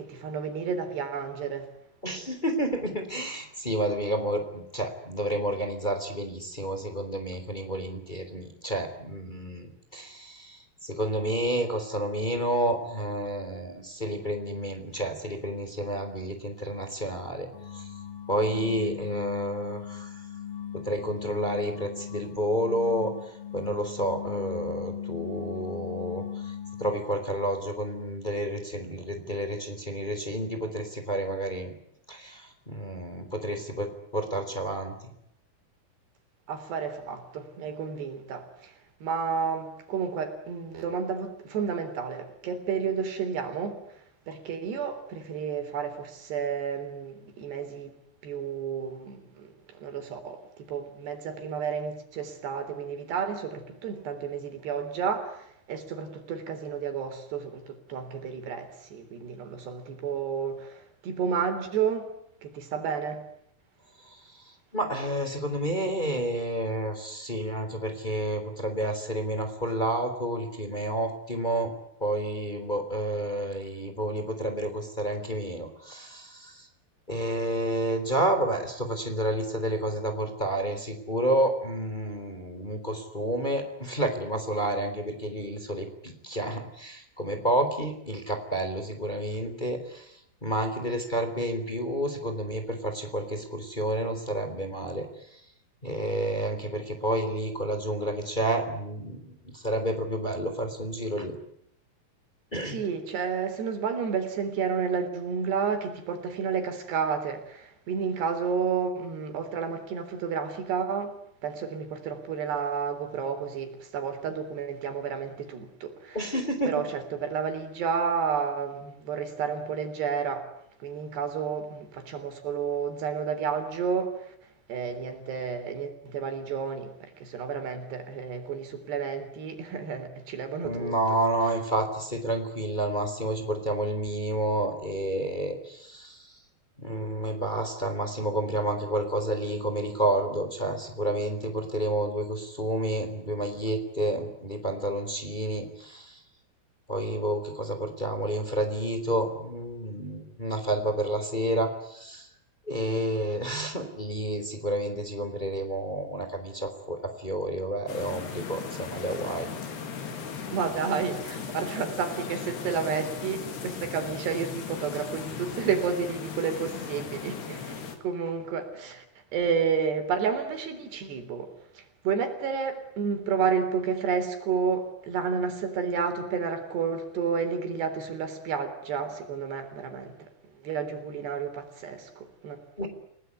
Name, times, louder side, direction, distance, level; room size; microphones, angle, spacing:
voice 1, 0.0-1.7 36.5-38.8 39.0-47.9 48.2-62.1 62.4-63.2 102.6-111.2 111.4-116.3 116.7-120.4 120.8-124.4 124.7-130.9 160.4-169.1 169.3-180.3 180.6-182.9, right 6 dB, 85° right, 5.8 m, -31 dB
voice 2, 2.0-17.9 18.3-20.2 20.7-31.7 32.1-35.0 64.0-64.4 64.7-71.7 72.0-76.7 77.1-95.4 95.8-101.4 102.5-102.8 116.1-116.9 130.6-136.4 136.8-146.2 146.9-152.3 152.7-159.5 182.8-182.9, right 1 dB, 10° left, 3.4 m, -30 dB
sound 1, 17.5-27.2, left 9 dB, 40° left, 2.7 m, -38 dB
sound 2, 157.9-168.0, left 6 dB, 80° left, 5.2 m, -37 dB
30.0 x 19.0 x 9.7 m
omnidirectional pair, 4.7 m